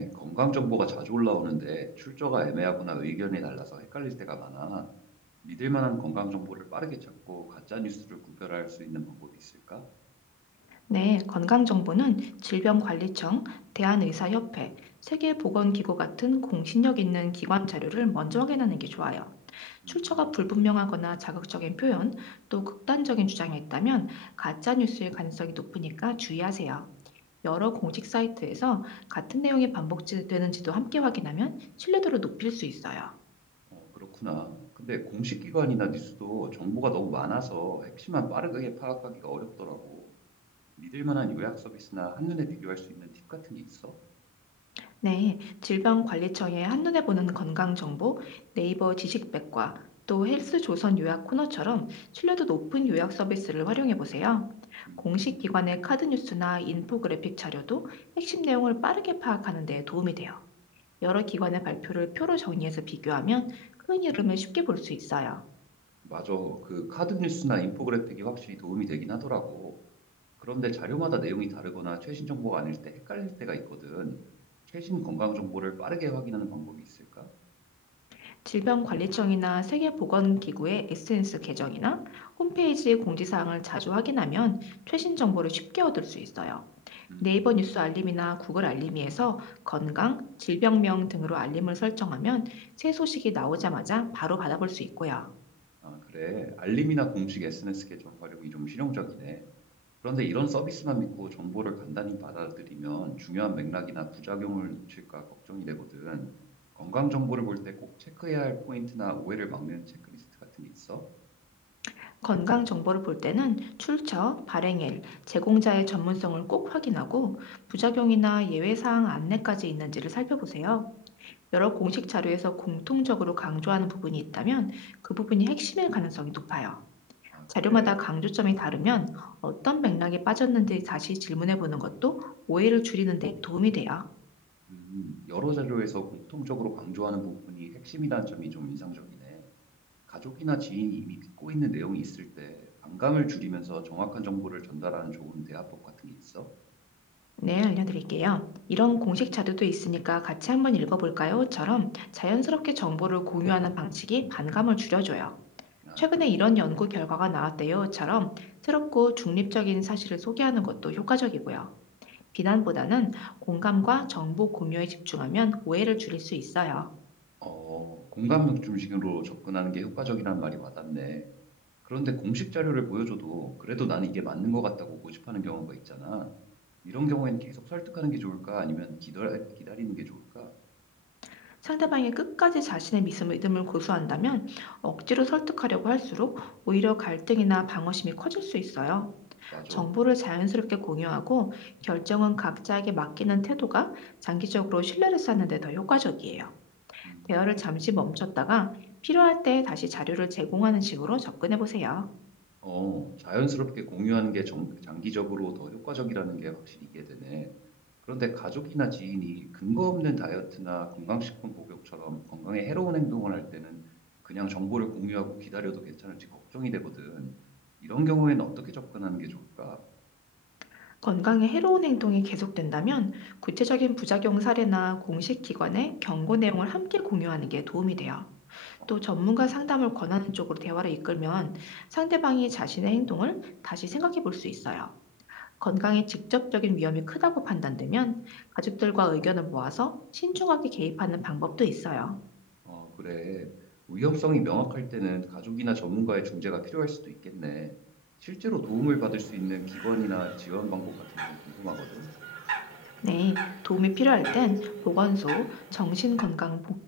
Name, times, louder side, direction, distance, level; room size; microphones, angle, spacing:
voice 1, 0.0-4.9 5.4-7.0 7.3-9.8 19.8-20.2 33.7-40.1 40.8-43.9 54.9-55.2 66.1-69.7 70.4-74.2 74.7-76.8 77.2-77.3 87.1-87.4 95.8-99.4 100.0-106.3 106.8-107.7 108.2-110.2 110.6-111.0 127.3-128.0 134.7-139.5 140.1-145.6 146.0-146.5 155.9-156.0 167.4-171.3 171.9-176.3 176.8-180.5 189.5-189.9 197.0-197.3 202.6-207.5 208.1-213.8 214.2-217.3 217.8-219.8 228.8-229.0 242.7-243.5 243.9-247.7 248.2-252.1, right 4 dB, 45° right, 0.4 m, -32 dB
voice 2, 10.9-14.7 15.0-19.2 19.5-26.9 27.4-31.5 31.8-33.1 44.8-49.7 50.1-54.5 54.7-60.4 61.0-65.4 78.2-86.6 86.9-95.3 111.8-120.8 121.2-126.8 127.5-134.0 147.4-148.4 148.7-155.3 156.0-161.7 162.3-166.9 181.3-189.1 189.4-196.5 196.9-198.7 199.0-202.1 220.8-228.2 228.5-233.4 233.6-234.9 235.3-242.2 253.0-256.8, left 6 dB, 75° left, 0.3 m, -27 dB
sound 1, 248.6-256.2, right 4 dB, 65° right, 0.8 m, -40 dB
5.4 x 3.9 x 2.3 m
head